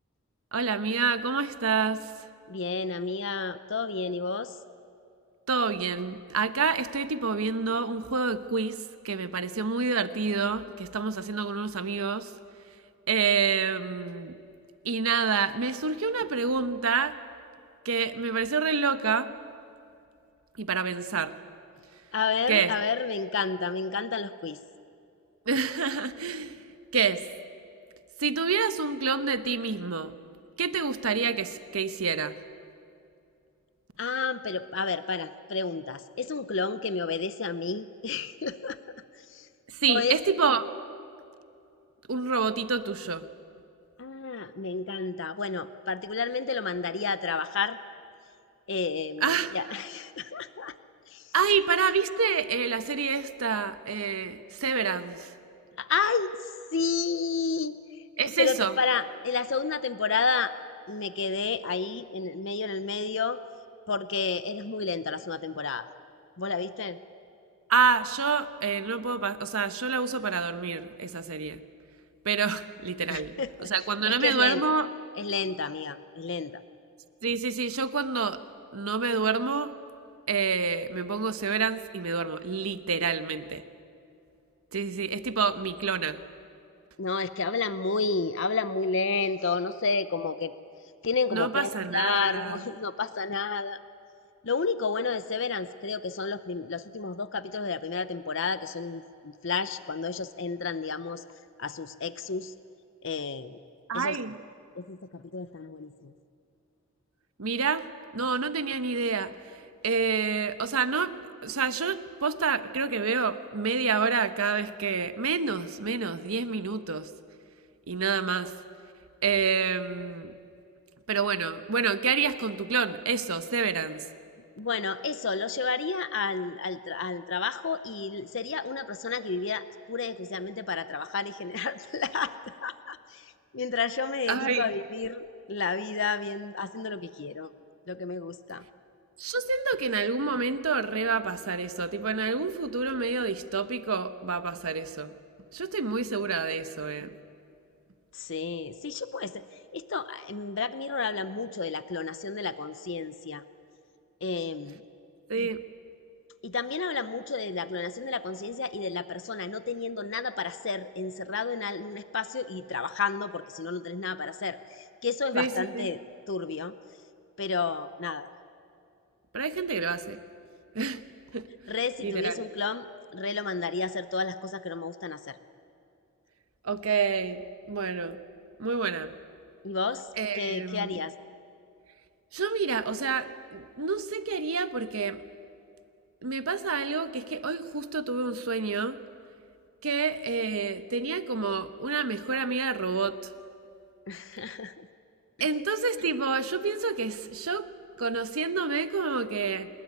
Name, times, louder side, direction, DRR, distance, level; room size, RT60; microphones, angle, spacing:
voice 1, 0.5-2.1 5.5-8.8 9.0-12.3 13.1-14.3 14.8-17.1 17.8-19.3 20.6-21.3 22.5-22.7 25.5-26.6 26.9-27.2 28.2-30.1 30.6-32.3 39.7-40.7 42.1-43.2 49.2-49.6 51.3-55.3 58.2-58.7 67.7-71.6 72.2-73.3 73.6-74.9 77.2-78.4 78.7-79.7 80.3-83.6 84.7-86.2 91.3-92.6 103.9-104.3 107.4-107.9 108.1-109.3 109.8-111.1 111.4-117.1 117.9-118.5 119.2-120.3 121.1-124.0 134.3-134.6 139.2-145.1 145.5-147.1 155.3-155.6 165.3-165.9 169.3-170.2 170.7-171.0 171.3-171.7 172.0-172.3 176.6-178.2 178.6-179.1 180.2-181.0 182.3-185.2 186.2-189.0 189.8-193.2 195.4-197.7 198.0-199.7, right 5 dB, 90° right, 12 dB, 1.1 m, -28 dB
voice 2, 2.5-4.6 22.1-24.6 34.0-38.8 39.3-39.5 39.9-40.2 44.0-47.8 48.7-50.7 51.1-51.3 55.8-60.5 60.9-63.4 63.9-65.9 66.4-67.0 73.1-73.7 74.1-74.6 75.2-76.6 87.0-90.5 91.0-93.8 94.4-101.2 101.6-102.5 103.0-103.6 103.9-104.2 104.7-106.1 124.6-132.3 132.6-137.5 137.9-138.6 148.1-149.5 149.7-153.4 154.2-154.8 155.4-155.5 156.4-166.0 166.3-166.7 167.4-168.3 171.7-172.9 173.1-175.4 179.6-180.1 180.3-181.1 194.1-194.9 195.4-195.5, left 5 dB, 60° left, 13 dB, 0.8 m, -31 dB
26.0 x 21.0 x 9.5 m, 2.5 s
head